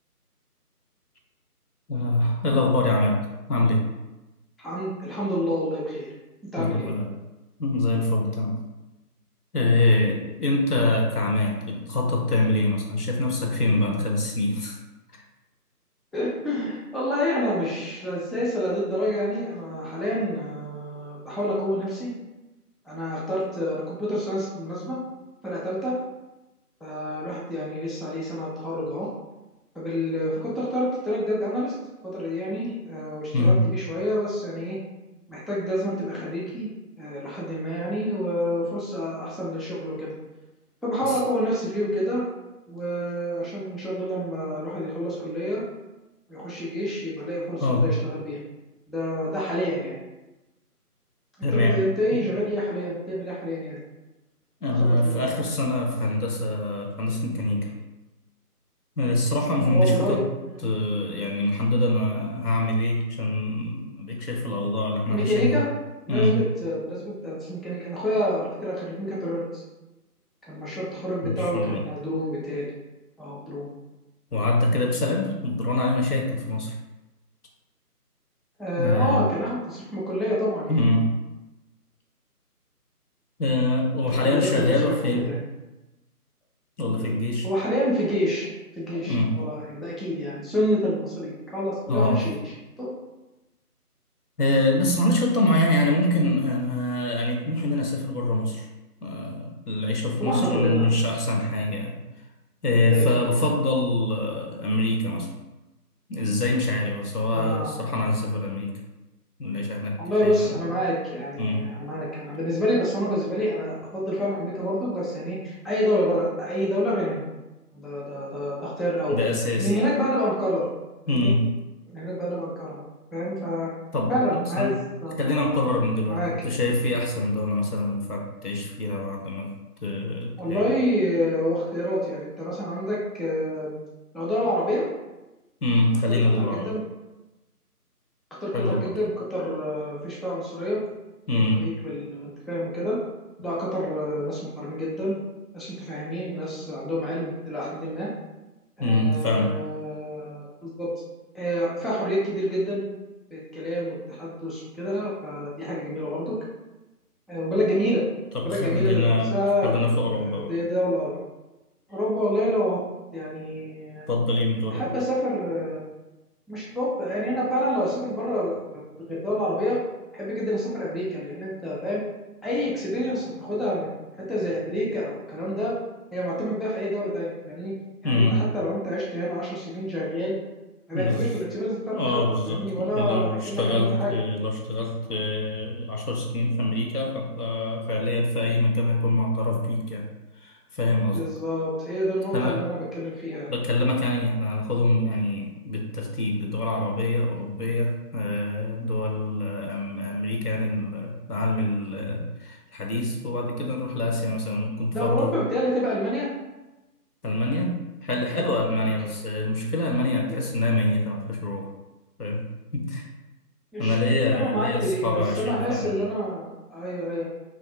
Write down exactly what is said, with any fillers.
آه، إيه الأخبار يا عماد؟ عامل إيه؟ الحمد الحمد لله والله بخير. انت عامل الحمد ايه؟ لله. مم، زي الفل تمام. إيه أنت كعماد بتخطط تعمل إيه مثلا؟ شايف نفسك فين بعد خمس سنين؟ والله احنا مش اساس ولا ضد درجه، يعني انا حاليا آه، بحاول اقوي نفسي. انا اخترت انا كمبيوتر ساينس بالمناسبه، فرقه ثالثه. فالواحد يعني لسه عليه سنه التخرج اهو. فبال... فكنت اخترت تراك داتا اناليست الفتره دي يعني، آه، واشتغلت مم. بيه شويه، بس يعني ايه، محتاج لازم تبقى خريجي آه، لحد ما يعني، وفرصه احسن للشغل وكده. فبحاول بس اقوي نفسي فيه وكده، وعشان ان شاء الله لما الواحد يخلص كلية ويخش جيش يبقى لاقي فرصة كده آه يشتغل بيها. ده ده حاليا يعني. انت بت... تمام. انت ايه شغال ايه حاليا؟ بتعمل ايه حاليا يعني؟ أنا مخطط في لايه؟ آخر سنة في هندسة في هندسة ميكانيكا. آه، الصراحة ما اه عنديش والله. خطط آه، يعني محددة أنا هعمل إيه عشان بقيت شايف الأوضاع اللي إحنا ميكانيكا. عايشينها. بمناسبة مم. بمناسبة هندسة ميكانيكا، انا اخويا على فكرة خريج ميكاترونكس. كان مشروع التخرج ما بتاعه شاء الله. كان درون بيتهيألي. اه درون. وعدى كده بسلام. الدرون عليه مشاكل في مصر. اه آه، آه. كان اخد تصريح من الكلية طبعا يعني. مم. آه، وحاليا الكلية ادت شغال ولا تصريح مظبوط فين؟ يعني. ولا في هو الجيش؟ حاليا في جيش في الجيش مم. هو يعني، ده اكيد يعني سنة المصري خلص كلها ويخش اه. جيش طب. آه، بس ما عنديش خطة معينة يعني ممكن آه، يعني ممكن إن أنا أسافر برا مصر. آه، العيشة في طبعا مصر كلنا. مش أحسن حاجة يعني. آه، ده اكيد. فبفضل آه، أمريكا مثلا. إزاي مش عارف، بس هو آه الصراحة أنا عايز أسافر أمريكا. العيشة هناك والله بص، انا فيها. معاك يعني، مم. انا معاك. انا بالنسبه لي، بس انا بالنسبه لي انا افضل فعلا امريكا برضو، بس يعني اي دوله بره، اي دوله غير هنا. ده ده ده, ده اختيار الاول. ده من أساسي. هناك بقى نبقى نقرر. فاهمني؟ مم. من هناك بقى نبقى نقرر. فاهم؟ طب ففعلا مثلا عايز آه، خلينا نقرر من دلوقتي، أنت معاك. شايف إيه أحسن دولة مثلا ينفع تعيش فيها بعد ما ت... والله يعني. آه، واختيارات يعني، انت مثلا عندك آه، لو دولة عربية مم. اختار خلينا قطر دول جدا. عربي. اختار قطر حلو جدا. قطر. قطر آه، مفيش فيها عنصرية زي مم. الخليج وال- وانت فاهم وكده. لا قطر آه، ناس محترمين جدا، ناس متفاهمين، ناس عندهم علم إلى حد ما. مم. فاهم. آه بالظبط. آه فيها حريات كتير جدا في الكلام والتحدث وكده، فدي حاجة جميلة برضك. آه وبلد جميلة. طب بلد جميلة ذات خلينا نفسها. خلينا في أوروبا آه، بقى. دي دولة عربية. أوروبا والله لو هت يعني تفضل إيه من دول؟ أحب أسافر. آه، مش توب يعني، أنا فعلا لو أسافر بره غير دولة عربية أحب جدا أسافر أمريكا، لأن أنت فاهم أي اكسبيرينس هتاخدها من حتة زي أمريكا أو الكلام ده هي معتمد بقى في أي دولة تانية. فاهمني؟ يعني أنت مم. حتى لو أنت عشت هنا عشر سنين شغال ما بيعتبرش بز... بالاكسبيرينس بتاعتك اه خالص. فاهمني؟ بالظبط، ولا لو أكنك عملت اشتغلت حاجة. لو اشتغلت آه، عشر سنين في أمريكا فأنت فعليا في أي مكان هيكون معترف بيك يعني. فاهم قصدك. بالظبط، هي دي النقطة اللي أنا أنا بتكلم فيها. بكلمك يعني إحنا هناخدهم يعني بالترتيب: دول عربية، أوروبية، آه، دول آه، أم- أمريكا يعني العالم ال- الحديث، وبعد كده نروح لآسيا مثلا ممكن لا أوروبا تفضل. بتهيألي تبقى ألمانيا. ألمانيا حل حلوة ألمانيا، بس المشكلة ألمانيا تحس إنها ميتة ما فيهاش روح. فاهم؟ أنا مش مقتنع ليا معاك ليا في دي، أصحابي بس عايشين انا في حاسس ان ألمانيا. انا ايوه ايوه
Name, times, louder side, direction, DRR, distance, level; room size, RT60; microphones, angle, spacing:
voice 1, 1.9-3.8 6.6-7.1 7.6-8.6 9.5-14.8 33.3-33.6 41.0-41.2 47.6-47.9 51.4-51.7 52.1-52.3 54.6-57.8 59.0-60.2 60.6-65.6 66.1-66.4 71.2-71.8 74.3-76.8 78.8-79.3 80.7-81.0 83.4-85.3 86.8-87.5 89.1-89.3 91.9-92.2 94.4-98.7 99.0-102.0 102.6-105.3 106.1-108.7 109.4-110.6 111.4-111.7 119.1-119.7 121.1-121.4 123.9-124.7 125.2-129.5 129.8-130.7 135.6-136.7 138.5-138.9 141.3-141.7 143.4-143.5 148.8-149.6 158.3-159.3 159.6-160.5 164.1-164.9 178.0-178.4 180.9-181.3 181.9-182.6 182.9-190.1 190.4-191.2 192.3-192.6 193.5-205.3 207.2-207.7 208.0-211.7 212.2-212.4 212.7-213.1 213.8-216.0, left 2 dB, 70° left, 1 dB, 0.7 m, -24 dB
voice 2, 4.6-6.1 6.5-6.9 16.1-22.1 22.9-25.0 25.4-25.9 26.8-29.1 29.8-31.7 32.0-34.8 35.3-36.7 37.0-40.1 40.8-42.2 42.7-45.6 46.3-48.4 48.9-50.0 51.4-53.8 54.9-55.2 59.6-60.7 65.1-65.7 66.1-69.6 70.5-72.8 73.2-73.7 78.6-80.8 84.2-84.9 85.2-85.4 87.4-88.5 88.8-92.5 92.8-92.9 100.2-100.9 102.9-103.3 107.3-107.8 110.0-117.3 117.7-119.2 119.6-120.7 121.1-121.3 121.9-122.8 123.1-123.7 124.1-124.8 125.0-125.7 126.1-126.3 130.4-133.7 134.1-134.8 136.1-136.8 138.4-140.8 141.3-143.0 143.4-145.2 145.5-148.1 148.8-150.9 151.3-152.8 153.3-156.4 157.3-158.0 158.4-161.2 161.9-162.8 163.1-164.0 164.7-165.8 166.5-168.6 169.1-169.8 170.1-172.0 172.4-173.9 174.3-175.7 176.1-177.7 178.0-180.4 180.9-182.2 182.5-184.1 191.1-193.5 204.9-206.3 208.1-208.2 210.3-210.4 213.7-214.0 214.3-217.3, equal, ahead, -7 dB, 0.4 m, -28 dB
2.5 x 2.3 x 2.3 m, 1.0 s
figure-of-eight pair, 165°, 47 cm